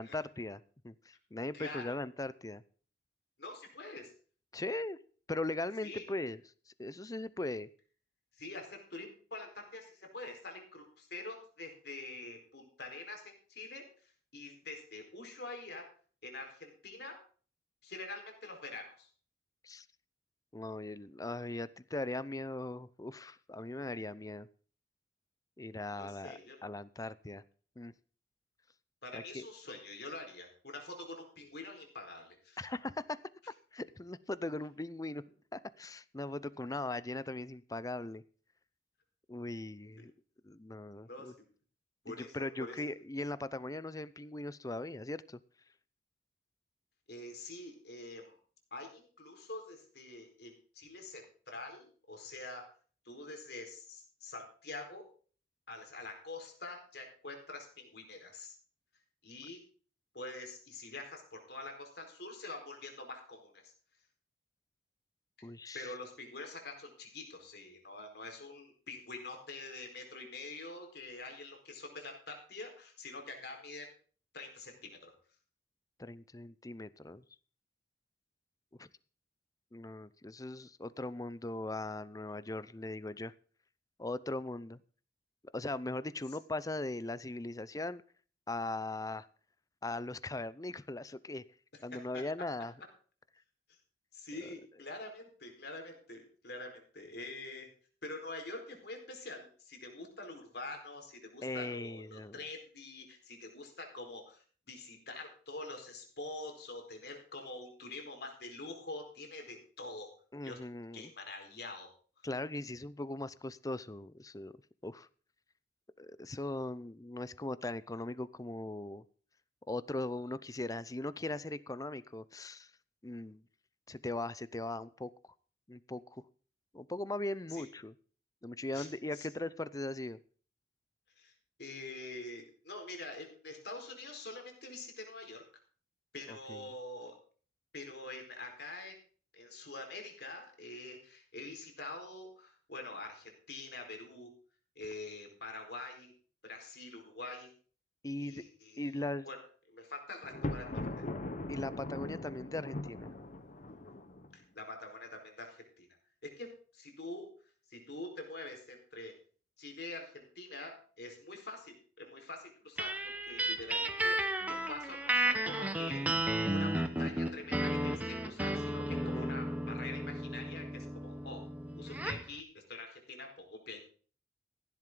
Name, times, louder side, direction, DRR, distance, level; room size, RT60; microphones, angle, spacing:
voice 1, 0.0-2.6 4.5-5.0 5.3-6.4 6.8-7.7 19.6-19.9 20.5-24.5 25.6-27.4 27.8-27.9 29.1-29.5 32.6-33.2 33.7-35.2 35.5-38.2 39.3-40.1 40.4-41.3 42.1-45.4 65.4-65.9 76.0-77.2 78.8-78.9 79.7-83.3 84.0-84.8 85.5-88.0 88.5-89.3 89.8-91.4 91.8-92.7 94.4-94.5 101.4-102.4 110.3-111.1 112.2-115.1 116.0-119.0 119.7-122.7 123.0-123.4 123.9-125.1 125.7-126.2 126.7-127.9 128.4-130.2 136.3-136.7 148.0-148.4 148.8-149.3 151.5-153.1 168.9-169.4, left 2 dB, 20° left, 17 dB, 0.6 m, -39 dB
voice 2, 1.5-1.9 3.4-4.1 5.8-6.0 8.4-13.9 14.3-15.8 16.2-17.2 17.8-19.1 25.9-26.6 29.0-32.6 40.0-40.1 41.0-41.3 42.0-42.8 47.1-48.4 48.7-52.6 53.0-55.0 55.7-58.6 59.2-59.6 60.1-63.7 65.7-73.9 74.3-75.1 91.9-92.2 94.1-97.7 98.0-110.1 110.4-110.6 110.9-111.9 127.5-127.7 128.7-129.3 131.2-131.3 131.6-135.4 136.1-137.1 137.7-139.0 139.3-144.3 144.8-146.1 146.4-147.5 148.2-149.4 149.7-151.0 154.3-155.9 156.2-157.3 157.7-159.1 159.6-166.0 166.5-171.4 171.7-173.8, left 2 dB, 60° left, 4 dB, 4.5 m, -46 dB
Thunder, 150.2-154.3, left 2 dB, 40° left, 0.9 m, -40 dB
sound 1, 162.8-172.3, right 1 dB, 10° right, 1.0 m, -34 dB
15.5 x 11.0 x 3.9 m, 0.41 s
head